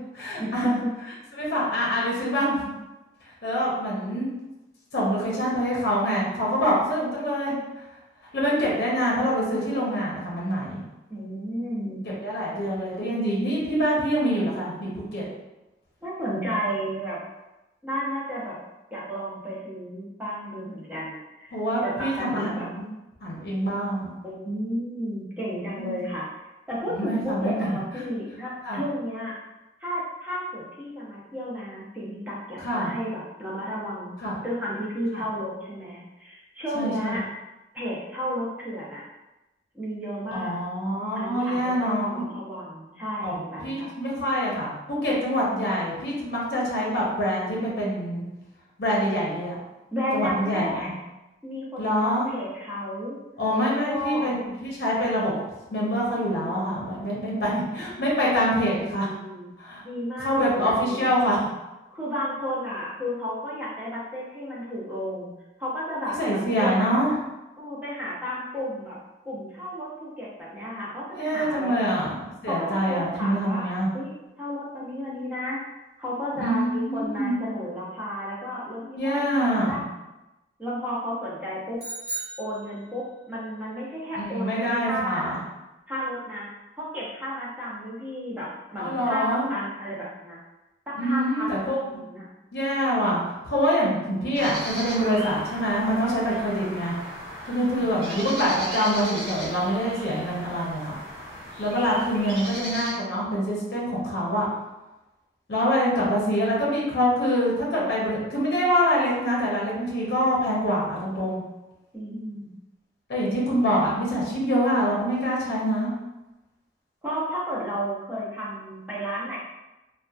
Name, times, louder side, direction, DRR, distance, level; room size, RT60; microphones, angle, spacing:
voice 1, 0.1-0.8 1.3-2.7 3.4-4.3 4.9-7.6 8.3-10.8 12.2-15.2 21.5-22.9 23.2-24.1 25.8-25.9 26.9-28.1 28.6-28.8 32.6-32.9 34.2-34.3 35.1-35.2 36.7-37.2 40.3-42.2 43.2-43.3 43.6-48.2 48.8-49.6 50.1-50.9 51.8-52.3 53.4-55.3 55.7-59.1 59.6-59.8 60.2-61.5 66.1-67.1 71.1-73.9 76.3-77.4 79.0-79.7 84.2-85.4 88.8-89.5 91.0-91.8 92.5-96.9 97.5-101.0 101.6-104.5 105.5-111.4 113.1-115.9, equal, 65° left, -4 dB, 0.7 m, -25 dB
voice 2, 11.1-12.0 16.0-17.2 17.8-18.5 18.9-22.7 24.2-26.3 26.7-29.4 29.8-34.2 34.4-37.2 37.7-39.0 39.7-40.6 41.1-43.9 49.9-50.9 51.4-53.2 53.6-54.3 57.1-57.7 58.4-59.5 59.8-61.1 61.9-65.3 65.6-67.2 67.6-69.0 69.2-71.8 72.5-73.7 73.9-74.1 74.4-75.6 76.0-79.4 79.6-79.8 80.6-81.8 82.4-85.4 85.9-86.5 86.8-90.4 90.9-92.3 111.9-112.5 117.0-119.4, equal, 10° right, -7 dB, 0.6 m, -33 dB
sound 1, 81.8-83.2, right 2 dB, 40° right, 1.0 m, -36 dB
sound 2, 94.3-102.9, equal, 60° right, 1.1 m, -36 dB
2.7 x 2.2 x 2.3 m, 1.0 s
head